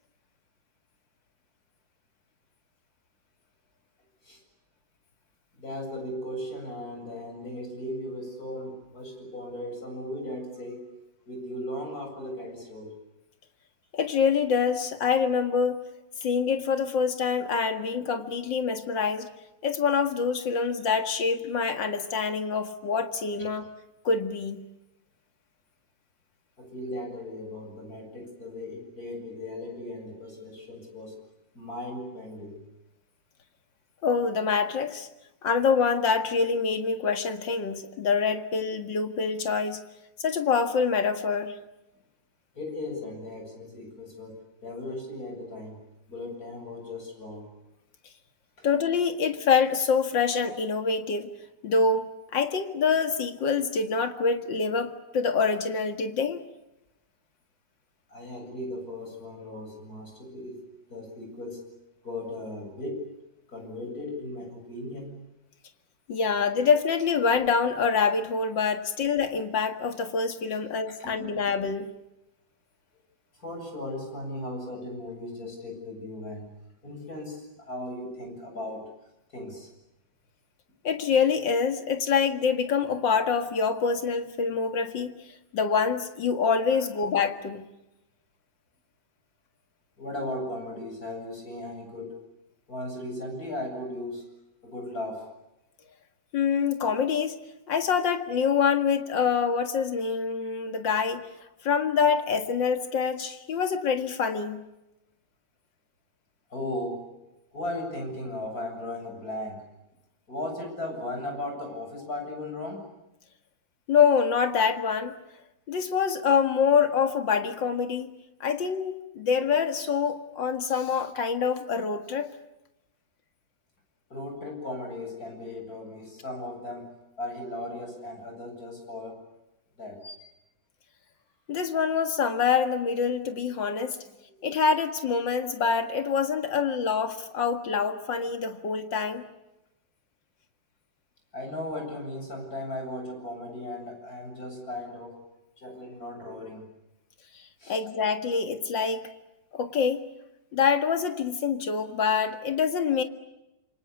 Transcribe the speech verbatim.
That's the big question, and the ending it's leave you with so much to ponder. It's a movie that stay with you long after the credits roll. It really does. I remember seeing it for the first time and being completely mesmerized. It's one of those films that shaped my understanding of what cinema could be. I feel that the way about the Matrix, the way it played with reality and the perceptions was mind-bending. Oh, The Matrix. Another one that really made me question things. The red pill, blue pill choice. Such a powerful metaphor. It is, and the action sequence was revolutionary at the time. Bullet time was just wrong. Totally, it felt so fresh and innovative. Though, I think the sequels did not quite live up to the original, did they? I agree the first one was a masterpiece. The sequels got a bit convoluted in my opinion. Yeah, they definitely went down a rabbit hole, but still the impact of the first film is undeniable. For sure, it's funny how certain movies just stick with you and influence how you think about things. It really is. It's like they become a part of your personal filmography, the ones you always go back to. What about comedies? Have you seen any good ones recently? I could use a good laugh. Hmm, comedies. I saw that new one with uh, what's his name? The guy from that S N L sketch. He was a pretty funny. Oh, who are you thinking of? I'm drawing a blank. Was it the one about the office party gone wrong? No, not that one. This was a more of a buddy comedy. I think they were so on some uh, kind of a road trip. Road trip comedies can be hit or miss. Some of them are hilarious and others just for that. This one was somewhere in the middle, to be honest. It had its moments, but it wasn't a laugh out loud funny the whole time. I know what you mean. Sometimes I watch a comedy and I'm just kind of chuckling, not roaring. Exactly. It's like, okay, that was a decent joke, but it doesn't make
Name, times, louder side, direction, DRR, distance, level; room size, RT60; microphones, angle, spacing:
voice 1, 5.5-10.9 11.3-12.9 26.6-31.1 31.5-32.6 42.5-45.8 46.1-47.5 48.6-48.7 58.1-60.6 60.9-61.6 62.0-63.0 63.5-65.2 71.0-71.1 73.3-76.5 76.8-78.9 79.3-79.7 90.0-92.2 92.7-94.3 94.6-95.3 106.5-107.1 107.5-109.6 110.3-112.9 124.1-126.9 127.2-129.2 129.8-130.3 134.4-134.5 141.3-145.2 145.6-146.6 147.6-147.8, left 1 dB, 50° left, 2 dB, 8.5 m, -37 dB
voice 2, 13.9-15.8 16.2-19.3 19.6-23.6 24.0-24.6 34.0-35.1 35.4-39.8 40.2-41.5 48.6-51.3 51.6-56.4 66.1-71.9 80.8-85.1 85.5-87.6 96.3-97.4 97.7-101.3 101.6-104.6 113.9-115.1 115.7-118.1 118.4-122.3 131.5-134.0 134.4-139.2 147.7-149.1 149.5-150.0 150.5-153.0, left 6 dB, 70° left, 8 dB, 2.6 m, -25 dB
28.0 x 25.5 x 8.4 m, 0.93 s
omnidirectional pair, 2.1 m